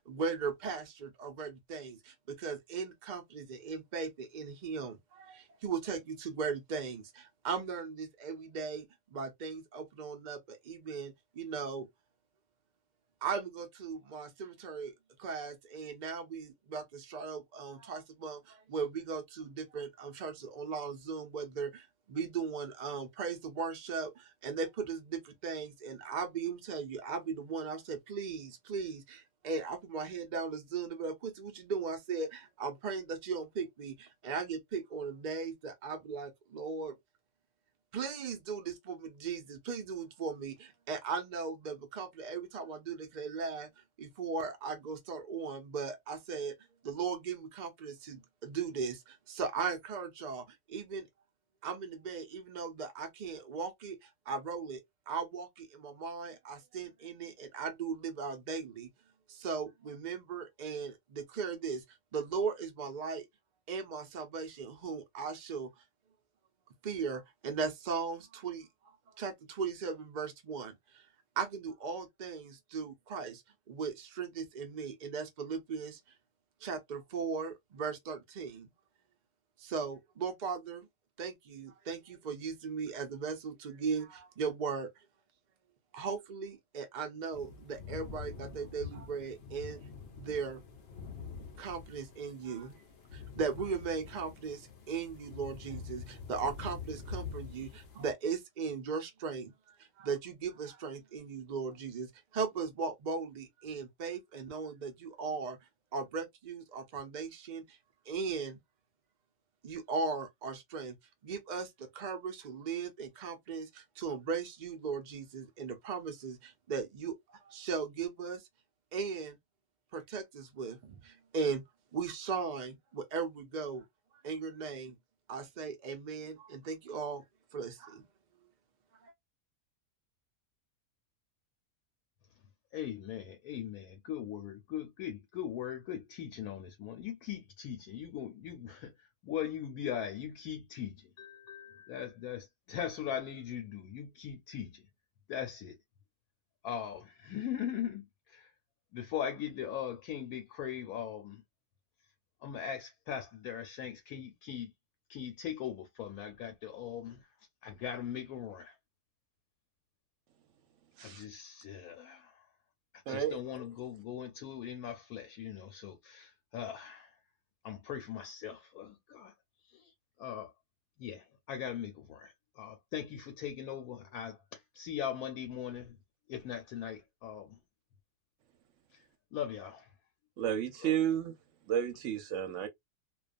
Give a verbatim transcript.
greater pastures or greater things. Because in confidence and in faith and in Him, He will take you to greater things. I'm learning this every day by things opening on up, but even, you know, I would go to my cemetery class, and now we about to start up um, twice a month where we go to different um, churches online Zoom, whether we doing um, praise the worship, and they put us different things, and I'll be able to tell you, I'll be the one, I'll say, please, please, and I put my head down the Zoom, and be like, Quincy, what you doing? I said, I'm praying that you don't pick me, and I get picked on the days that I'll be like, Lord, please do this for me, Jesus. Please do it for me. And I know that the company, every time I do this, they laugh before I go start on. But I said, the Lord gave me confidence to do this. So I encourage y'all, even I'm in the bed, even though that I can't walk it, I roll it. I walk it in my mind. I stand in it, and I do live out daily. So remember and declare this. The Lord is my light and my salvation, whom I shall fear, and that's Psalms twenty, chapter twenty-seven, verse one. I can do all things through Christ, which strengthens in me, and that's Philippians chapter four, verse thirteen. So, Lord Father, thank you. Thank you for using me as a vessel to give your word. Hopefully, and I know that everybody got their daily bread and their confidence in you. That we remain confident in you, Lord Jesus. That our confidence comes from you. That it's in your strength. That you give us strength in you, Lord Jesus. Help us walk boldly in faith and knowing that you are our refuge, our foundation, and you are our strength. Give us the courage to live in confidence, to embrace you, Lord Jesus, and the promises that you shall give us and protect us with. And we shine wherever we go. In your name, I say amen, and thank you all for listening. Amen. Amen. Good word. Good, good, good word. Good teaching on this morning. You keep teaching. You go, you, boy, you be all right. You keep teaching. That's that's that's what I need you to do. You keep teaching. That's it. Um, before I get to uh King Big Crave, um, I'm gonna ask Pastor Darrell Shanks, can you can you can you take over for me? I got the um, I gotta make a run. I just uh. I just don't want to go go into it within my flesh, you know. So uh, I'm praying for myself. Oh, God. Uh, yeah, I got to make a run. Uh, thank you for taking over. I see y'all Monday morning, if not tonight. Um, love y'all. Love you too. Love you too, son. I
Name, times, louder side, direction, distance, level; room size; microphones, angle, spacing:
voice 1, 0.0-11.9 13.2-14.9 15.2-37.0 37.9-43.7 44.0-46.5 46.8-51.1 51.6-58.9 59.3-61.8 62.1-63.3 63.7-65.7 66.8-71.1 71.4-73.4 73.7-76.0 76.6-78.7 79.6-80.9 81.2-84.9 85.9-89.8 90.2-90.6 91.6-92.8 93.1-105.6 105.9-107.8 108.1-108.6 109.6-111.0 111.2-118.5 118.9-119.4 119.9-121.6 121.9-123.8 124.2-125.0 125.3-127.2 127.5-128.1 129.0-129.1, right 5 dB, 90° right, 0.4 m, -38 dB
sound 1, 87.3-98.1, left 5 dB, 60° left, 0.7 m, -46 dB
voice 2, 132.7-144.8 145.3-145.8 146.6-148.5 148.9-151.4 152.4-154.7 155.1-157.3 157.6-158.8 161.0-162.5 163.1-167.2 167.6-169.3 169.6-169.9 170.2-170.5 171.0-176.0 176.3-177.6 178.9-179.0 179.3-179.9 180.8-181.0, left 9 dB, 75° left, 1.1 m, -40 dB
voice 3, 163.1-163.4 180.4-181.3 181.7-182.7, right 10 dB, 65° right, 0.8 m, -31 dB
2.4 x 2.3 x 2.4 m
omnidirectional pair, 1.7 m